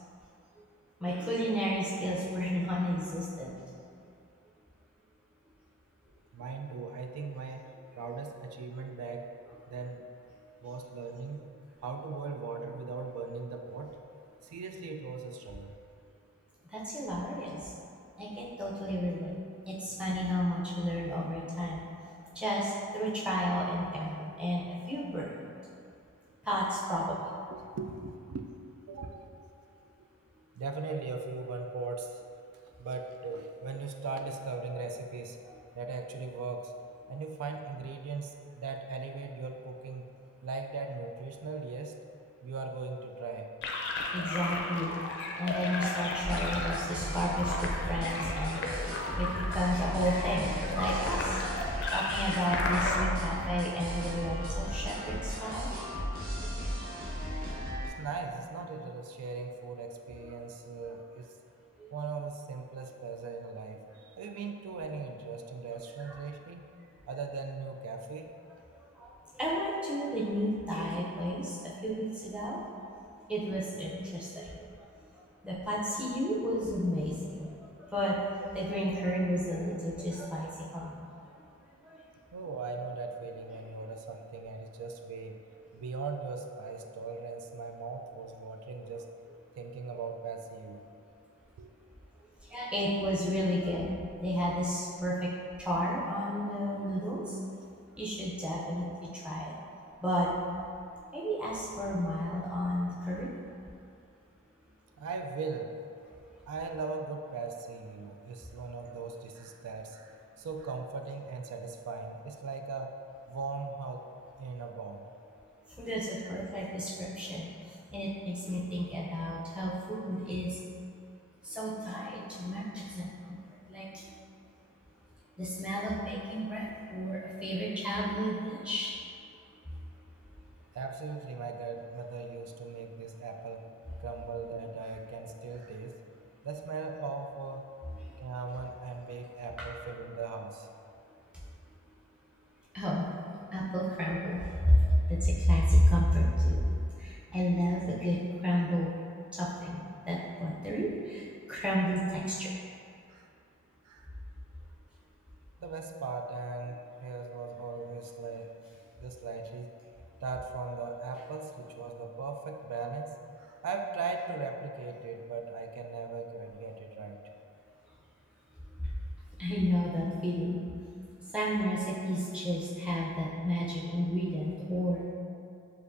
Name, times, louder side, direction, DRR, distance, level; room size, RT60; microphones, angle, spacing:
voice 1, 1.0-3.5 16.7-17.6 18.2-19.4 19.7-21.8 22.4-24.6 24.9-25.3 26.5-27.2 44.1-44.9 45.4-48.6 49.2-51.3 51.9-55.7 60.2-60.3 66.0-66.2 69.0-69.1 69.4-72.6 73.3-74.5 75.4-77.5 77.9-81.0 81.8-82.0 92.5-93.9 94.2-95.3 95.6-97.3 98.0-98.8 99.2-99.5 100.0-100.3 101.1-103.3 115.8-117.5 117.9-120.5 121.4-123.4 123.7-123.9 125.4-128.9 142.7-143.0 143.5-146.6 147.0-148.2 148.4-148.9 149.3-149.8 150.1-151.2 151.5-152.5 169.4-170.6 171.3-175.1, equal, 5° right, -7 dB, 0.5 m, -31 dB
voice 2, 6.3-7.7 8.0-9.3 9.7-10.0 10.6-11.5 11.8-14.0 14.4-15.8 27.5-28.5 28.9-29.3 30.0-30.1 30.6-32.2 32.8-35.4 35.7-36.7 37.1-40.1 40.4-42.0 42.4-43.5 58.0-61.3 61.9-66.6 67.1-68.3 82.3-85.4 85.7-89.1 89.6-90.8 91.6-91.7 105.0-105.7 106.5-112.9 113.3-114.1 114.4-115.1 116.2-116.3 130.7-133.7 134.0-135.9 136.4-137.7 138.2-140.7 153.1-153.3 153.8-154.1 155.6-158.5 159.0-159.7 160.2-167.2, right 4 dB, 80° right, 4 dB, 0.3 m, -39 dB
sound 1, 43.6-53.0, left 2 dB, 50° left, 0.4 m, -35 dB
sound 2, 46.2-57.9, equal, 40° right, 0.7 m, -36 dB
6.7 x 2.5 x 2.6 m, 2.5 s
head